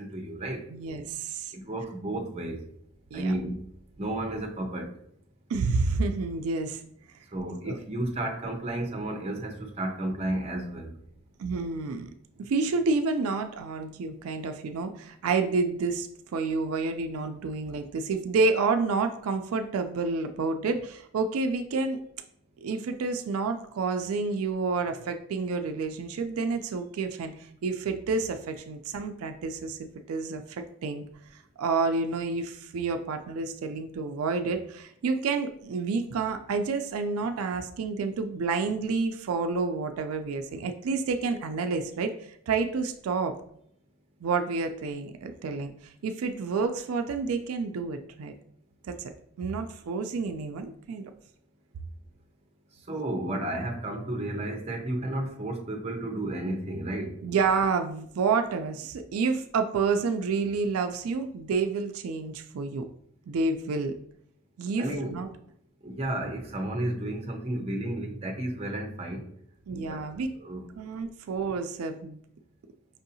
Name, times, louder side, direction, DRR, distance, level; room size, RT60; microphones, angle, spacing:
voice 1, 0.0-0.7 1.5-2.6 3.1-3.6 4.0-4.9 7.3-11.0 52.9-57.2 64.8-65.2 65.8-69.3 69.7-70.0 70.4-70.6, right 1 dB, 30° right, 2 dB, 0.6 m, -32 dB
voice 2, 0.7-1.5 3.1-3.3 5.5-6.8 7.6-7.8 11.4-12.1 12.4-22.0 22.6-27.3 27.6-31.0 31.6-42.1 42.5-43.3 44.2-45.7 46.0-48.3 48.8-49.1 49.4-51.0 57.2-62.8 63.3-63.9 64.6-64.9 65.1-65.3 69.7-70.3 70.8-72.2, right 4 dB, 85° right, 7 dB, 0.4 m, -29 dB
5.5 x 2.7 x 2.7 m, 0.69 s
head